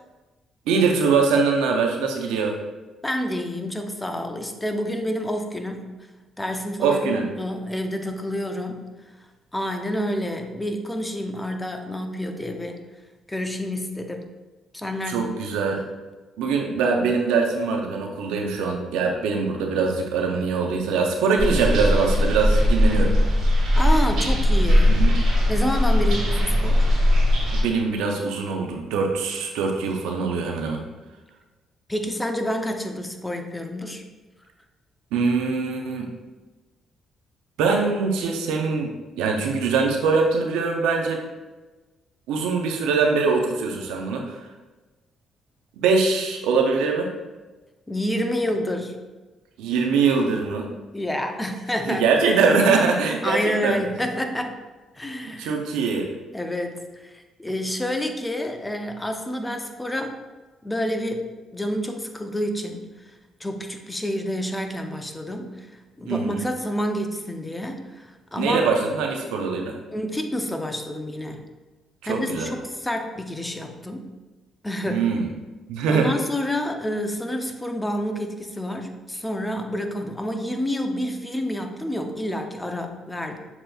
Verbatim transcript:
İyidir Tuğba, senden ne haber? Nasıl gidiyor? Ben de iyiyim, çok sağ ol. İşte bugün benim off günüm. Dersim falan Of günü. yoktu. Evde takılıyorum. Aynen öyle. Bir konuşayım Arda ne yapıyor diye bir görüşeyim istedim. Sen Çok neredesin? güzel. Bugün ben, benim dersim vardı, ben okuldayım şu an. Yani benim burada birazcık aramın iyi olduysa. Ya spora gideceğim biraz aslında, biraz dinleniyorum. Aa çok iyi. Hı hı. Ne zamandan beri yapıyorsun spor? Benim biraz uzun oldu. Dört dört yıl falan oluyor hemen hemen. Peki sence ben kaç yıldır spor yapıyorumdur? Hmm, bence senin, yani çünkü düzenli spor yaptığını biliyorum, bence uzun bir süreden beri oturtuyorsun sen bunu. Beş olabilir mi? yirmi yıldır. Yirmi yıldır mı? Ya. Gerçekten mi? Aynen Gerçekten mi? öyle. Çok iyi. Evet. Ee, şöyle ki e, aslında ben spora böyle bir canım çok sıkıldığı için çok küçük bir şehirde yaşarken başladım. Ba- Maksat Hmm. zaman geçsin diye. Neyle Ama başladın? Hangi spor dalıyla? m, fitnessla başladım yine. Hem de Çok güzel. çok sert bir giriş yaptım. Hmm. Ondan sonra e, sanırım sporun bağımlılık etkisi var. Sonra bırakamadım. Ama yirmi yıl bir film yaptım yok. İlla ki ara verdim.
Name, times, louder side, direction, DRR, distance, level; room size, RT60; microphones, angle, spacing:
voice 1, 0.7-2.6 6.8-7.3 15.1-15.8 16.4-23.3 24.9-25.2 27.5-30.8 35.1-36.1 37.6-38.9 39.2-41.2 42.3-44.5 45.8-47.1 49.6-50.6 51.9-53.8 55.4-56.1 66.1-66.4 68.4-69.7 72.0-72.5 74.9-75.3 75.7-76.1, right 4 dB, 85° right, 2 dB, 0.5 m, -22 dB
voice 2, 3.0-5.9 6.4-8.9 9.5-12.8 13.3-14.2 14.7-15.5 23.8-25.0 25.5-26.8 31.9-34.0 47.9-49.0 50.9-52.0 53.2-54.6 55.0-55.6 56.3-60.2 60.6-62.8 63.4-65.7 66.0-68.6 69.9-71.4 72.0-74.1 74.6-75.1 75.9-83.4, equal, 15° left, 5 dB, 0.5 m, -28 dB
sound 1, 21.4-27.6, left 1 dB, 65° right, 1.4 m, -19 dB
6.7 x 2.9 x 2.3 m, 1.2 s
supercardioid pair, 65°, 0 cm